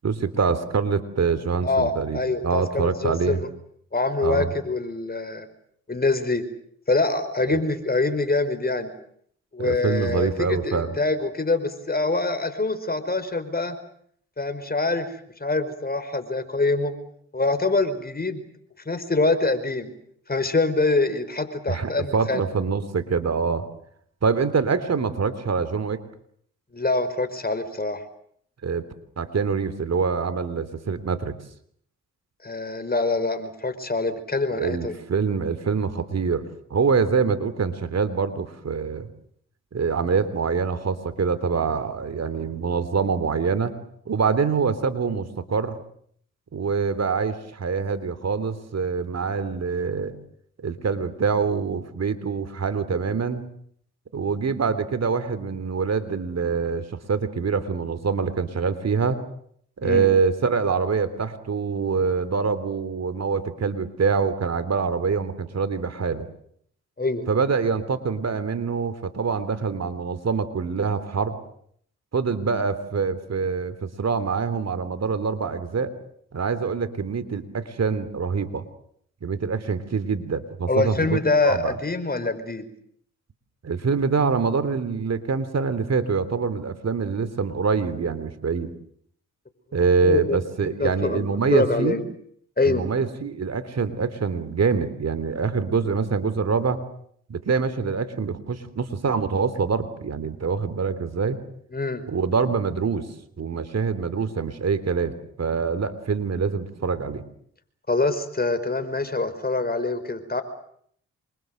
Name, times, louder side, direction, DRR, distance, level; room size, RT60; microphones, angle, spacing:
voice 1, 0.0-3.4 4.2-4.5 7.5-7.6 9.6-10.9 21.7-23.7 24.2-26.0 28.6-28.8 29.2-31.3 34.5-36.4 36.7-39.1 39.7-43.7 44.0-45.8 46.5-50.2 50.6-53.5 54.1-59.2 59.8-66.3 67.3-71.3 72.1-75.9 76.3-78.6 79.2-81.2 81.4-81.7 83.6-88.7 89.7-92.0 92.7-96.8 97.3-101.4 102.1-103.0 103.4-107.2, right 5 dB, 55° right, 13 dB, 3.3 m, -25 dB
voice 2, 1.6-3.5 3.9-5.5 5.9-6.4 6.9-8.9 9.5-13.7 14.4-15.1 15.4-16.9 17.3-18.4 18.8-19.9 20.3-22.4 26.7-28.0 32.4-35.0 59.8-60.1 67.0-67.3 80.7-82.7 90.0-92.0 92.6-92.8 101.7-102.0 107.9-110.4, left 3 dB, 30° left, 10 dB, 5.1 m, -25 dB
27.5 x 24.0 x 7.9 m, 0.67 s
supercardioid pair, 55°, 31 cm